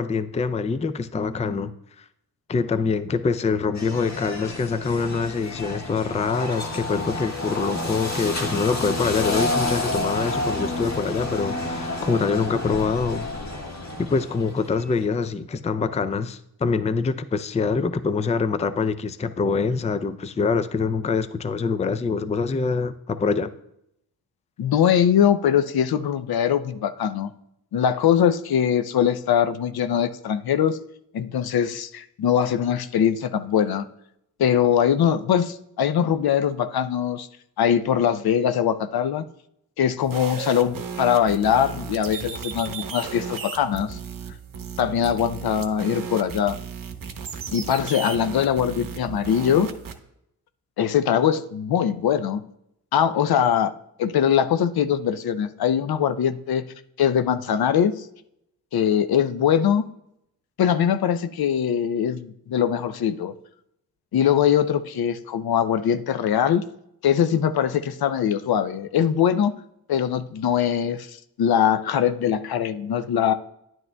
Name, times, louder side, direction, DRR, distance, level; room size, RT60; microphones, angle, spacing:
voice 1, 0.0-2.0 2.5-13.3 14.0-23.5, left 4 dB, 20° left, 13 dB, 0.4 m, -25 dB
sound 1, 3.8-14.9, left 2 dB, 45° left, 1.5 m, -29 dB
voice 2, 24.6-27.3 27.7-30.8 31.1-33.9 34.4-37.3 37.6-39.2 39.8-44.0 44.8-46.6 47.5-49.7 50.8-52.4 52.9-53.7 54.0-58.0 58.7-59.9 60.6-63.3 64.1-66.6 67.0-69.5 69.9-73.3, left 9 dB, 70° left, 12 dB, 0.5 m, -22 dB
sound 2, 40.0-49.9, right 6 dB, 60° right, 0.9 m, -35 dB
10.5 x 8.4 x 2.2 m, 0.78 s
cardioid pair, 75°, 38 cm